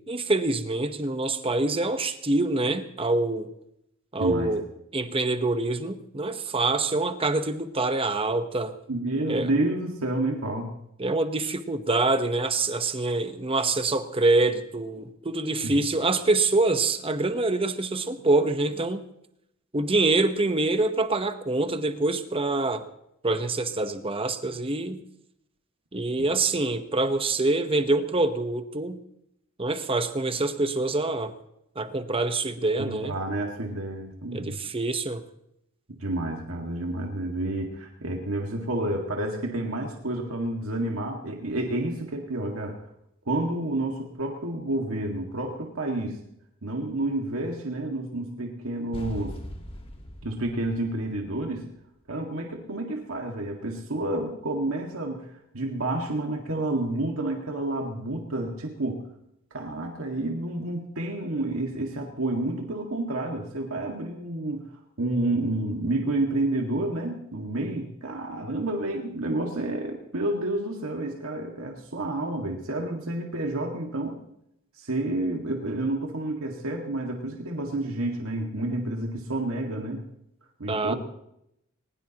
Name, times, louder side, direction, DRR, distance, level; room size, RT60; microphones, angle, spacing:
voice 1, 0.1-3.5 4.1-4.6 4.9-8.7 9.3-9.5 11.0-19.0 19.7-22.8 23.2-25.0 25.9-29.0 29.6-31.3 31.8-33.1 34.3-35.2 80.7-80.9, right 2 dB, 25° right, 9 dB, 1.0 m, -25 dB
voice 2, 4.2-4.6 8.9-10.7 15.6-15.8 32.8-34.6 35.9-42.8 43.3-46.2 46.6-49.4 50.2-51.7 52.1-55.3 55.5-59.0 59.5-64.6 65.0-74.2 74.8-80.0 80.6-81.0, right 2 dB, 80° right, 1 dB, 1.9 m, -29 dB
sound 1, 48.9-51.9, equal, 25° left, 1.7 m, -41 dB
21.0 x 20.0 x 3.0 m, 0.79 s
head